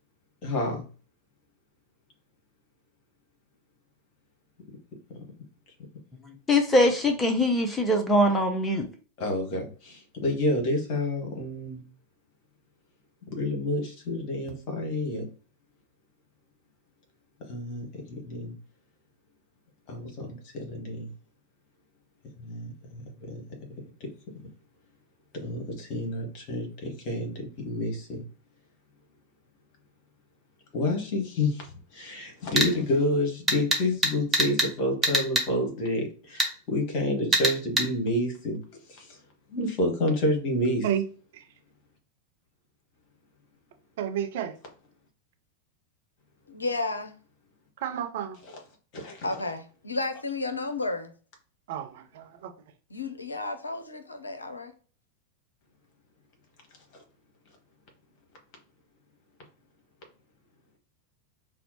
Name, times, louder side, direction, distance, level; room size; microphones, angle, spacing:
voice 1, 0.4-0.8 9.2-11.8 13.4-15.2 17.5-18.5 19.9-21.1 22.4-23.4 24.0-24.1 25.4-27.3 27.6-28.2 30.7-38.6 38.9-39.2 39.5-40.8 48.9-49.2, left 1 dB, 40° left, 1.3 m, -29 dB
voice 2, 6.5-8.9, left 1 dB, 15° left, 0.5 m, -22 dB
sound 1, 32.6-32.7 33.5-34.7 35.0-35.5 36.4-36.5 37.3-37.9, right 1 dB, 15° right, 1.0 m, -23 dB
voice 3, 44.0-44.6 47.8-48.4 51.7-52.5, right 10 dB, 55° right, 0.6 m, -31 dB
voice 4, 46.5-47.1 49.2-51.1 52.9-54.7, left 3 dB, 75° left, 0.4 m, -32 dB
4.0 x 2.1 x 2.8 m
figure-of-eight pair, 90°, 0 cm